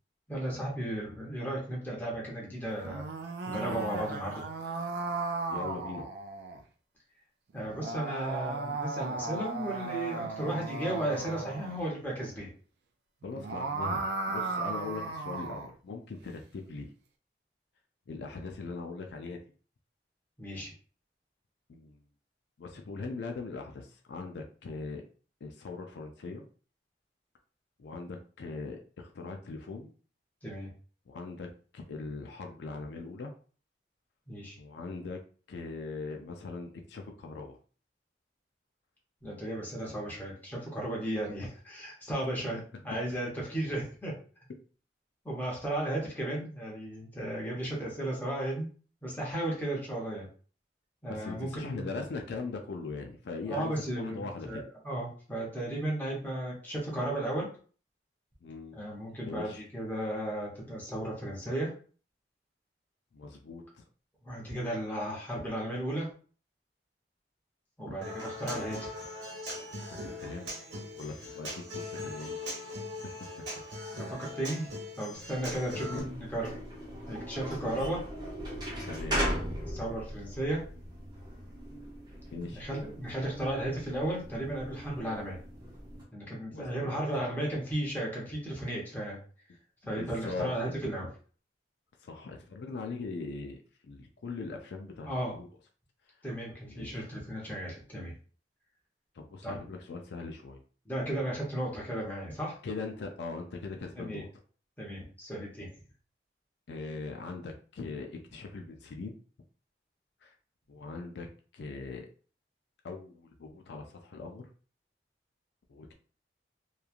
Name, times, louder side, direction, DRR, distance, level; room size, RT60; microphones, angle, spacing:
voice 1, 0.3-3.1 3.4-4.4 7.5-12.5 20.4-20.7 30.4-30.7 34.3-34.6 39.2-44.1 45.2-48.7 49.0-50.3 51.0-51.9 53.4-57.5 58.7-61.7 64.2-66.1 67.8-69.0 73.9-74.7 75.0-76.5 77.1-78.0 79.6-80.6 82.3-85.4 86.1-89.2 89.8-91.1 95.0-95.4 96.2-98.1 99.4-99.6 100.9-102.6 104.0-104.2 104.8-105.7, right 1 dB, 10° left, -4 dB, 0.9 m, -35 dB
sound 1, 2.7-6.6 7.6-11.8 13.2-15.7, right 3 dB, 65° right, 0.3 m, -36 dB
voice 2, 5.5-6.1 13.2-16.9 18.1-19.4 21.7-22.0 22.6-25.0 25.4-26.5 27.8-29.9 31.1-33.3 34.6-35.2 35.5-37.6 51.1-54.6 58.4-58.9 59.3-59.6 63.1-63.8 68.4-68.7 69.9-70.5 71.0-72.4 75.7-76.1 77.6-77.9 78.9-79.2 81.7-82.0 82.3-82.6 86.5-87.0 90.0-90.5 92.0-95.5 96.7-97.1 97.4-97.5 99.1-100.6 102.6-104.3 106.7-109.1 110.2-110.3 110.7-111.3 111.5-112.1 112.8-114.5 115.7-115.9, left 3 dB, 70° left, 3 dB, 0.4 m, -41 dB
Human voice / Acoustic guitar, 68.0-76.0, left 1 dB, 90° right, 1.2 m, -40 dB
sound 2, 75.3-86.0, equal, 25° right, 0.7 m, -38 dB
3.0 x 2.3 x 2.4 m, 0.41 s
head